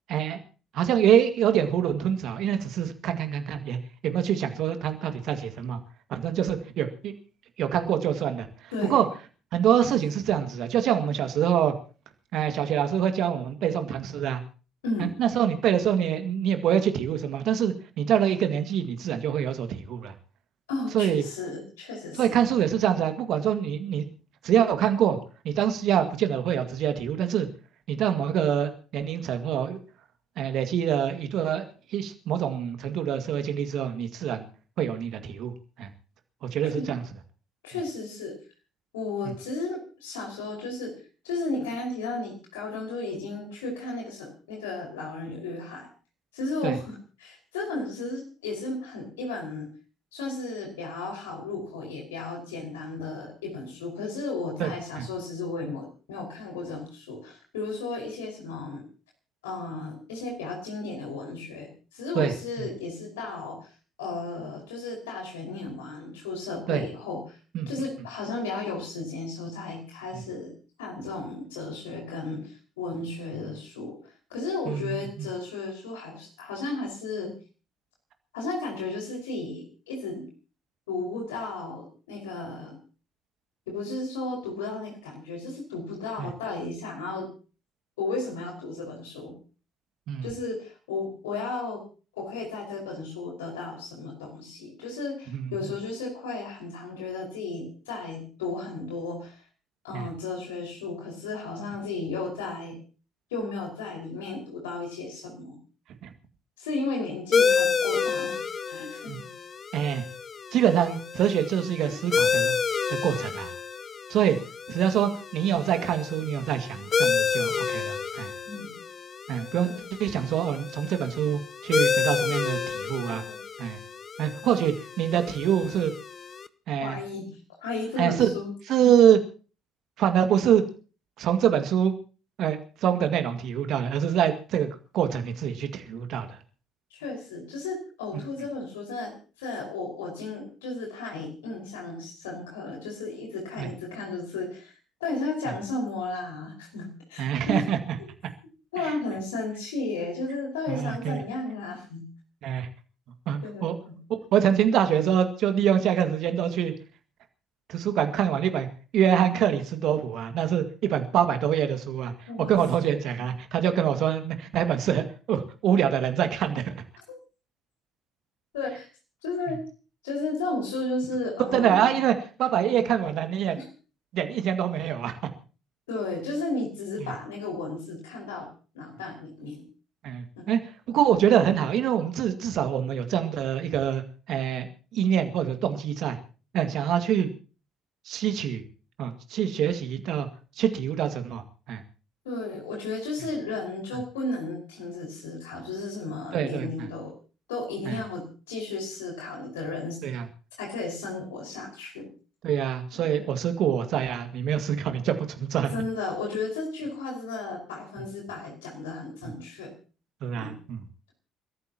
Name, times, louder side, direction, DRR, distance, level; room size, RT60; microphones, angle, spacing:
voice 1, 0.1-0.4 0.7-3.8 4.0-5.8 6.1-7.1 7.6-8.5 8.9-9.1 9.5-11.7 12.3-14.4 15.0-20.1 20.9-21.2 22.2-24.1 24.4-25.2 25.4-27.5 27.9-29.8 30.4-31.6 31.9-34.4 34.8-35.5 35.8-35.9 36.4-37.0 46.6-46.8 54.6-55.0 62.1-62.3 66.7-66.8 67.5-67.7 74.7-75.3 86.2-86.3 90.1-90.2 95.3-95.5 99.9-100.1 106.0-106.1 109.1-109.2 109.7-110.0 110.5-112.6 112.9-113.5 114.1-114.4 114.7-118.3 119.3-119.7 120.0-123.2 123.6-123.8 124.2-125.9 126.7-127.0 128.0-128.3 128.7-129.2 130.0-130.6 131.2-131.9 132.4-134.7 134.9-136.3 143.6-143.7 147.2-147.8 150.7-151.2 152.4-152.7 153.3-153.7 154.1-156.7 157.7-158.7 158.9-162.1 162.4-166.7 171.5-173.6 174.1-175.2 177.0-177.1 180.0-184.0 184.3-184.7 184.9-186.2 186.5-187.3 188.1-188.6 189.0-190.3 190.6-191.8 196.3-196.9 197.9-198.0 200.0-200.3 202.4-205.7 210.2-210.8, right 9 dB, 65° right, 7 dB, 2.1 m, -25 dB
voice 2, 20.7-22.4 36.7-36.9 37.6-38.4 38.9-40.9 41.2-45.9 46.3-49.7 50.1-58.8 59.4-63.7 64.0-67.4 67.7-74.0 74.3-77.3 78.3-80.3 80.9-82.8 83.7-87.3 88.0-89.4 90.2-91.8 92.1-99.4 99.8-102.8 103.3-105.6 106.6-108.4 108.7-109.3 111.8-112.0 118.5-118.8 119.6-119.8 123.1-123.4 126.8-128.5 128.8-128.9 136.9-144.7 145.0-147.7 148.7-152.1 153.4-154.0 162.3-162.6 168.5-168.9 169.2-169.6 170.0-171.9 172.7-172.8 173.6-173.7 175.9-178.5 178.7-179.5 180.4-180.5 192.3-197.1 197.5-200.0 200.6-202.1 202.9-203.1 205.7-209.7 210.3-210.5, left 3 dB, 85° left, 0 dB, 5.3 m, -34 dB
sound 1, 107.3-126.5, left 6 dB, 40° left, 0.9 m, -29 dB
29.5 x 14.0 x 3.0 m, 0.37 s
hypercardioid pair, 50°, 0 cm